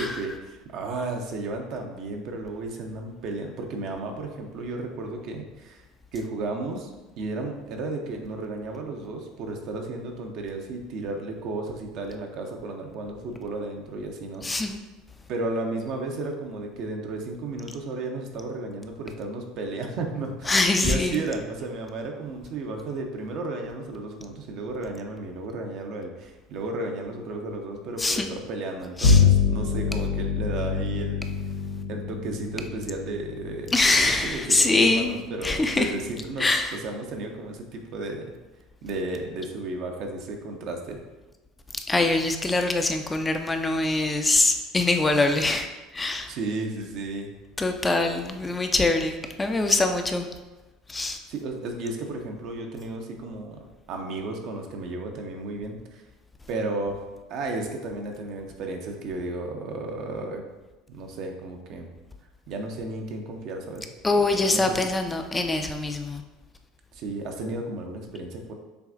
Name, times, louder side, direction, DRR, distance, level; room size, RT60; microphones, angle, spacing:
voice 1, 0.0-5.8 6.1-6.9 7.2-14.7 15.3-20.5 20.8-31.3 31.9-36.5 36.8-38.3 38.8-41.0 46.3-47.3 51.3-53.6 53.9-56.0 56.5-57.0 57.3-60.4 60.9-61.9 62.5-63.9 64.5-64.9 66.9-68.5, right 2 dB, 60° right, 3 dB, 0.6 m, -33 dB
voice 2, 14.4-14.8 20.5-21.2 28.0-28.3 29.0-29.2 33.7-35.9 36.4-36.8 41.9-45.7 45.9-46.3 47.6-50.3 50.9-51.2 64.0-66.2, left 2 dB, 20° left, 5 dB, 0.4 m, -23 dB
Bowed string instrument, 29.0-34.7, left 6 dB, 80° left, 0.6 m, -25 dB
6.7 x 2.3 x 2.6 m, 1.1 s
hypercardioid pair, 75°, 0 cm